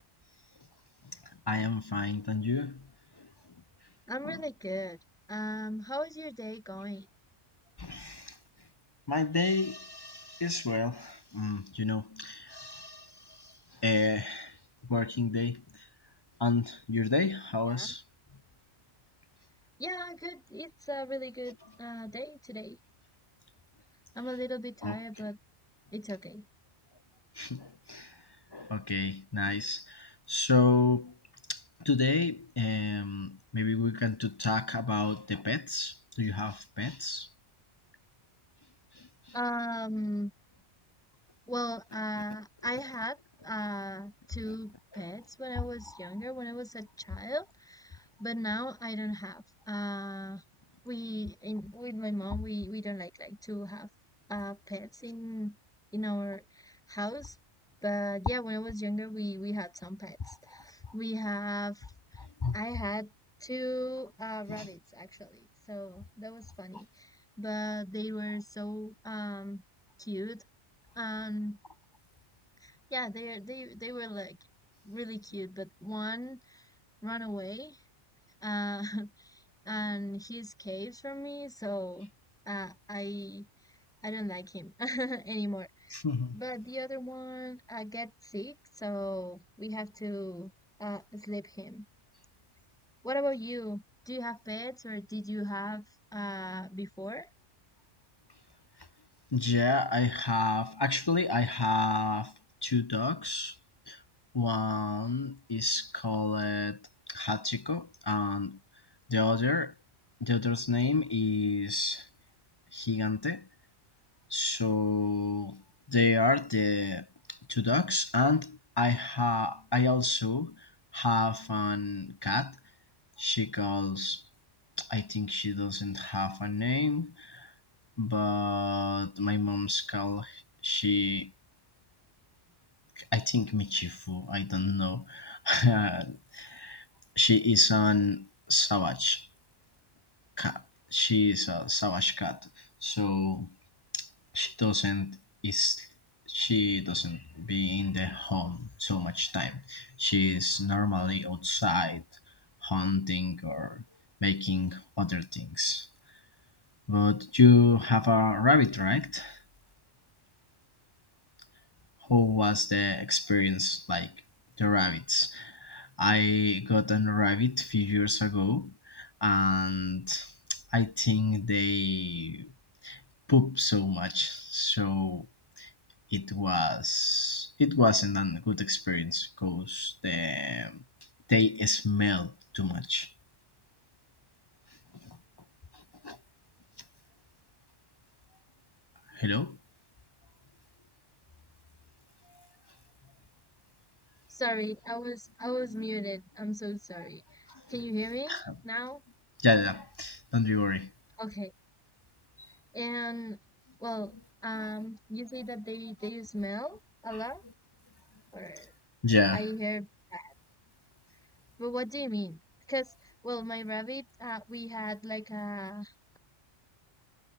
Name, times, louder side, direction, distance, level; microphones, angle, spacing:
voice 1, 1.5-2.8 4.2-4.4 7.8-8.3 9.1-13.5 13.8-14.5 14.9-15.6 16.4-18.0 24.8-25.0 27.4-28.1 28.5-31.1 31.5-37.3 39.3-39.4 44.9-45.1 45.9-46.0 60.2-60.3 62.4-62.6 64.5-64.7 85.9-86.4 99.3-102.3 102.6-103.6 103.9-104.0 104.3-106.8 107.1-108.6 109.1-109.7 110.2-112.1 112.7-113.4 114.3-115.6 115.9-120.5 120.9-122.6 123.2-124.2 124.8-127.5 128.0-131.3 133.0-136.8 137.2-139.3 140.4-140.6 140.9-142.4 142.8-143.5 143.9-144.1 144.3-145.2 145.4-145.9 146.3-152.0 152.6-153.8 154.2-155.9 156.9-159.4 162.1-164.1 164.6-172.5 172.8-173.0 173.3-175.3 175.6-175.7 176.1-180.8 181.3-183.1 185.0-185.2 186.0-186.2 189.1-189.6 198.3-198.5 199.4-200.9 207.1-207.2 209.0-209.5, left 3 dB, 35° left, 0.4 m, -28 dB
voice 2, 4.1-5.0 5.3-7.1 17.7-17.9 19.8-22.8 24.1-25.4 25.9-26.4 39.3-40.3 41.5-43.2 43.4-50.4 50.8-53.9 54.3-55.6 55.9-57.3 57.8-61.8 62.5-63.1 63.4-65.4 65.7-67.1 67.4-69.6 70.0-70.4 71.0-71.6 72.6-74.4 74.9-76.6 77.0-77.8 78.4-79.1 79.7-82.1 82.5-83.5 84.0-85.7 86.3-90.5 90.8-91.8 93.0-95.8 96.1-97.3 194.3-198.4 198.6-199.0 201.2-201.5 202.7-203.4 203.8-204.1 204.4-207.4 208.3-208.7 209.3-210.3 211.6-212.4 212.7-212.9 213.2-216.2, equal, 5° left, 1.1 m, -37 dB
omnidirectional pair, 1.2 m